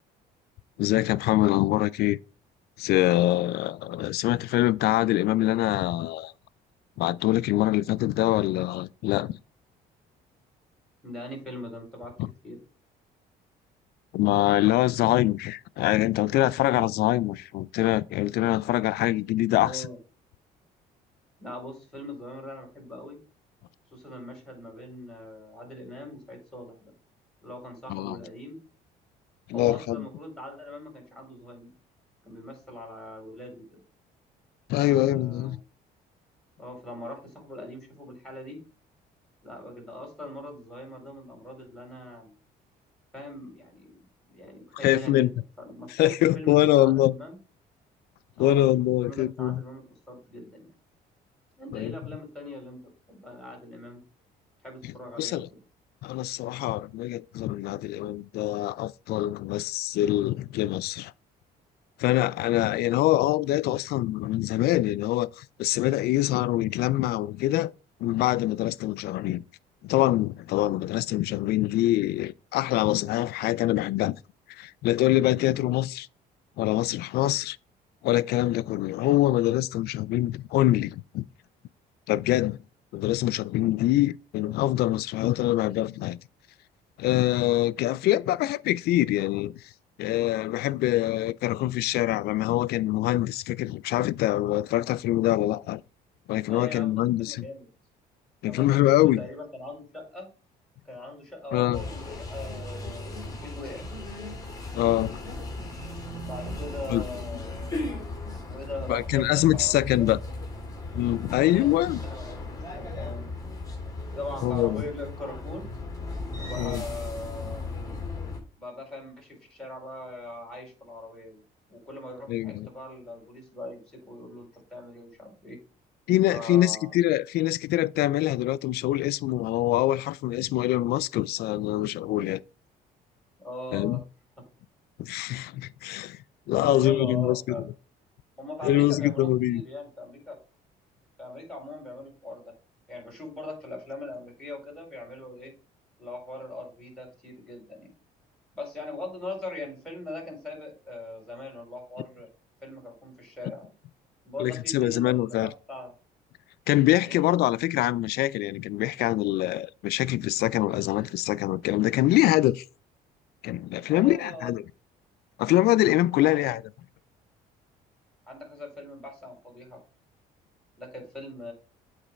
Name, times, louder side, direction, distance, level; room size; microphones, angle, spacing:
voice 1, 0.8-2.2 2.8-6.3 7.0-9.4 12.2-12.3 14.1-19.9 27.9-28.2 29.5-30.1 34.7-35.6 44.8-45.3 45.9-47.2 48.4-49.6 51.7-51.9 54.8-54.9 55.2-55.5 56.0-61.1 62.0-67.7 68.0-69.4 69.8-74.1 74.5-76.1 76.6-77.6 78.0-81.2 82.1-82.6 82.9-86.2 87.0-89.5 90.0-95.8 96.3-97.5 98.4-99.2 101.5-101.9 104.7-105.2 106.9-107.0 108.9-110.2 110.9-112.0 114.4-114.8 116.6-116.8 122.3-122.7 126.1-132.4 133.7-134.0 135.0-136.2 136.5-137.6 138.6-139.6 154.4-155.5 156.7-162.6 163.4-164.6 165.4-166.6, left 15 dB, 70° left, 0.4 m, -24 dB
voice 2, 11.0-12.1 12.4-12.6 19.5-20.0 21.4-23.2 23.9-26.9 27.4-28.6 29.5-31.7 32.2-33.8 34.7-35.6 36.6-38.6 39.4-42.3 43.1-45.3 45.6-47.4 48.4-50.7 51.6-52.8 53.1-54.0 54.6-55.6 96.5-97.7 98.4-100.3 100.8-103.8 106.3-107.7 108.3-110.1 111.3-113.3 114.1-115.7 116.2-117.7 118.6-121.4 121.7-125.6 126.3-126.9 133.4-134.0 136.5-137.6 138.4-140.4 141.2-142.5 142.9-145.5 146.0-147.9 148.5-152.3 152.6-153.7 154.2-155.9 157.0-157.2 163.9-164.5 166.2-166.6 168.3-169.8 170.8-171.5, left 2 dB, 5° left, 4.1 m, -40 dB
sound 1, 101.7-118.4, left 2 dB, 20° left, 3.1 m, -36 dB
8.2 x 3.3 x 5.1 m
cardioid pair, 110°, 17 cm